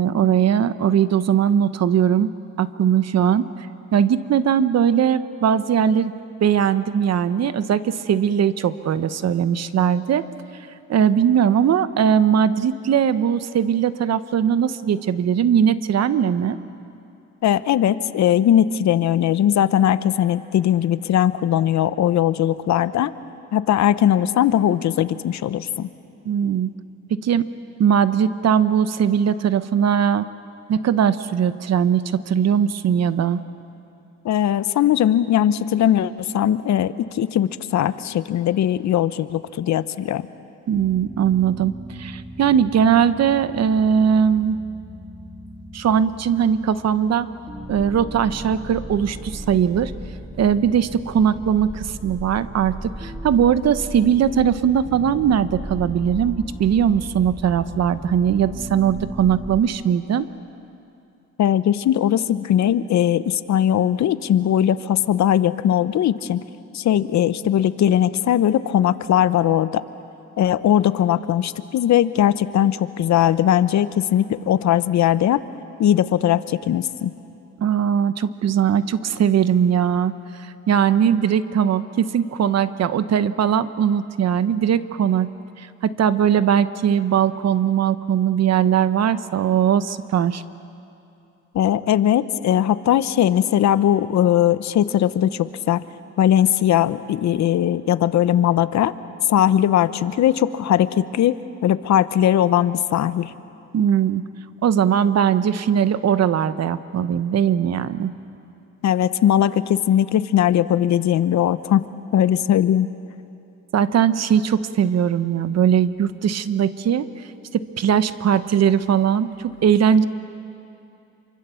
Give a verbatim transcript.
Oraya orayı da o zaman not alıyorum aklıma şu an. Ya, gitmeden, böyle, bazı yerleri beğendim yani. Özellikle Sevilla'yı çok, böyle, söylemişlerdi. Eee, bilmiyorum ama, eee, Madrid'le bu Sevilla taraflarına nasıl geçebilirim? Yine trenle mi? Eee, evet, eee, yine treni öneririm. Zaten herkes, hani, dediğim gibi tren kullanıyor o yolculuklarda. Hatta erken alırsan daha ucuza gitmiş olursun. Hımm. Peki, Madrid'den bu Sevilla tarafına ne kadar sürüyor trenle, hiç hatırlıyor musun ya da? Eee, sanırım yanlış hatırlamıyorsam, eee, iki iki buçuk saat şeklinde bir yolculuktu diye hatırlıyorum. Hımm, anladım. Yani, genelde, emm, şu an için, hani, kafamda, eee, rota aşağı yukarı oluştu sayılır. Eee, bir de, işte, konaklama kısmı var artık. Ha, bu arada Sevilla tarafında falan nerede kalabilirim? Hiç biliyor musun o taraflarda? Hani, ya da sen orada konaklamış mıydın? Eee, ya, şimdi orası Güney, eee, İspanya olduğu için, böyle, Fas'a daha yakın olduğu için şey, eee, işte, böyle, geleneksel, böyle, konaklar var orada. Eee, orada konaklamıştık biz ve gerçekten çok güzeldi. Bence kesinlikle o tarz bir yerde yap. İyi de fotoğraf çekinirsin. A, çok güzel. Ay, çok severim ya. Yani direkt tamam, kesin konak ya. Oteli falan unut yani. Direkt konak. Hatta böyle belki balkonlu malkonlu bir yerler varsa o süper. Eee, evet, eee, hatta şey mesela bu eee, şey tarafı da çok güzel. Valencia eee, ya da böyle Malaga sahili var çünkü ve çok hareketli böyle partileri olan bir sahil. Hmm. O zaman bence finali oralarda yapmalıyım değil mi yani? Evet, Malaga kesinlikle final yapabileceğim bir ortam. Öyle söyleyeyim. Zaten şeyi çok seviyorum ya. Böyle yurt dışındaki işte plaj partileri falan çok eğlenceli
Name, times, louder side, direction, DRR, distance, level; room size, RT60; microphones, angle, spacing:
voice 1, 0.0-2.3 2.6-3.5 3.9-6.1 6.4-10.3 10.9-16.6 26.2-26.7 27.1-27.5 27.8-30.3 30.7-33.4 40.7-44.6 45.7-47.3 47.7-49.9 50.4-60.3 77.6-80.1 80.4-90.4 103.7-104.2 104.6-108.2 113.7-117.1 117.5-120.1, right 8 dB, 60° right, 13 dB, 1.0 m, -20 dB
voice 2, 17.4-23.1 23.5-25.9 34.2-40.3 61.4-66.4 66.7-69.8 70.4-75.4 75.8-77.1 91.5-95.8 96.2-98.9 99.3-101.4 101.6-103.3 108.8-111.8 112.1-112.9, left 11 dB, 65° left, 14 dB, 0.9 m, -19 dB
sound 1, 40.7-59.6, equal, 10° right, 1.8 m, -37 dB
28.0 x 24.5 x 7.1 m, 2.7 s
cardioid pair, 90°, 30 cm